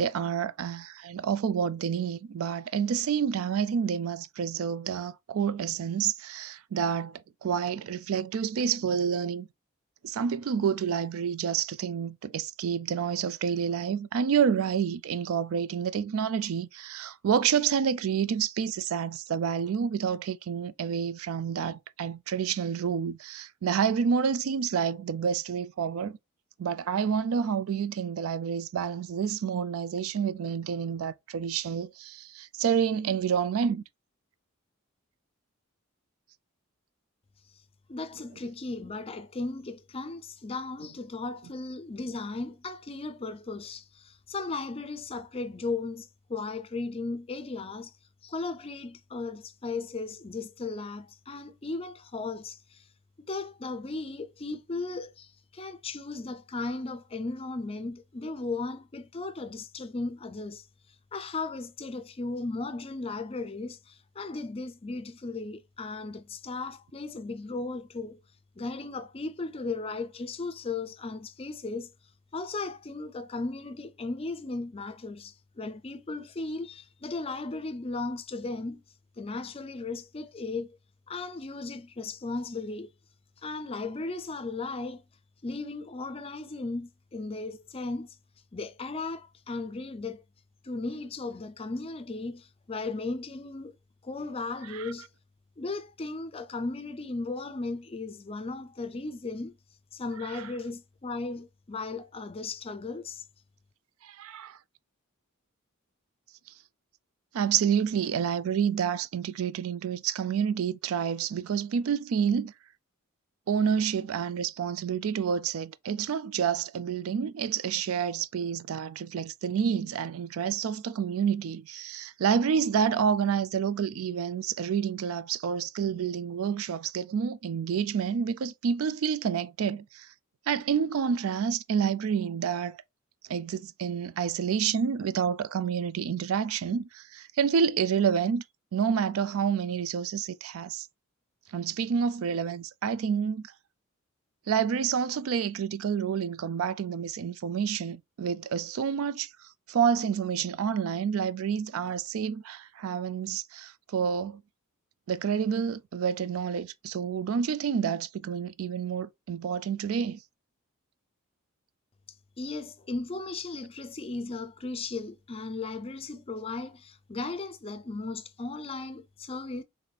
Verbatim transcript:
they are and offer what they need. But at the same time, I think they must preserve the core essence, that quiet, reflective space for learning. Some people go to library just to think, to escape the noise of daily life, and you're right, incorporating the technology, workshops and the creative spaces adds the value without taking away from that uh, traditional rule. The hybrid model seems like the best way forward, but I wonder, how do you think the libraries balance this modernization with maintaining that traditional serene environment? That's a tricky, but I think it comes down to thoughtful design and clear purpose. Some libraries separate zones, quiet reading areas, collaborate uh, spaces, digital labs, and event halls. That the way people can choose the kind of environment they want without uh, disturbing others. I have visited a few modern libraries and did this beautifully, and that staff plays a big role too, guiding a people to the right resources and spaces. Also, I think a community engagement matters. When people feel that a library belongs to them, they naturally respect it and use it responsibly. And libraries are like living organisms in the sense they adapt and read the to needs of the community while maintaining core values. Do you think a community involvement is one of the reasons some libraries thrive while others struggles? Absolutely, a library that's integrated into its community thrives because people feel ownership and responsibility towards it. It's not just a building, it's a shared space that reflects the needs and interests of the community. Libraries that organize the local events, reading clubs, or skill building workshops get more engagement because people feel connected. And in contrast, a library that exists in isolation without a community interaction can feel irrelevant no matter how many resources it has. And speaking of relevance, I think libraries also play a critical role in combating the misinformation. With uh, so much false information online, libraries are safe havens for the credible, vetted knowledge. So, don't you think that's becoming even more important today? Yes, information literacy is uh, crucial, and libraries provide guidance that most online service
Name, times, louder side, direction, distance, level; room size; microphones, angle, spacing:
voice 1, 0.0-9.5 10.0-26.2 26.6-33.8 94.7-94.9 100.3-100.4 104.0-104.6 107.3-112.5 113.5-130.1 130.5-132.8 133.3-138.4 138.7-140.9 141.5-143.5 144.5-149.3 149.7-154.4 155.1-160.2, right 7 dB, 75° right, 0.4 m, -28 dB
voice 2, 37.9-47.9 48.2-52.8 53.2-60.7 61.1-68.2 68.6-71.9 72.3-78.8 79.2-80.8 81.1-82.9 83.4-85.0 85.4-88.2 88.5-90.2 90.6-93.8 94.0-95.1 95.6-99.6 99.9-103.2 162.4-169.6, left 3 dB, 25° left, 0.5 m, -36 dB
4.1 x 3.3 x 3.2 m
head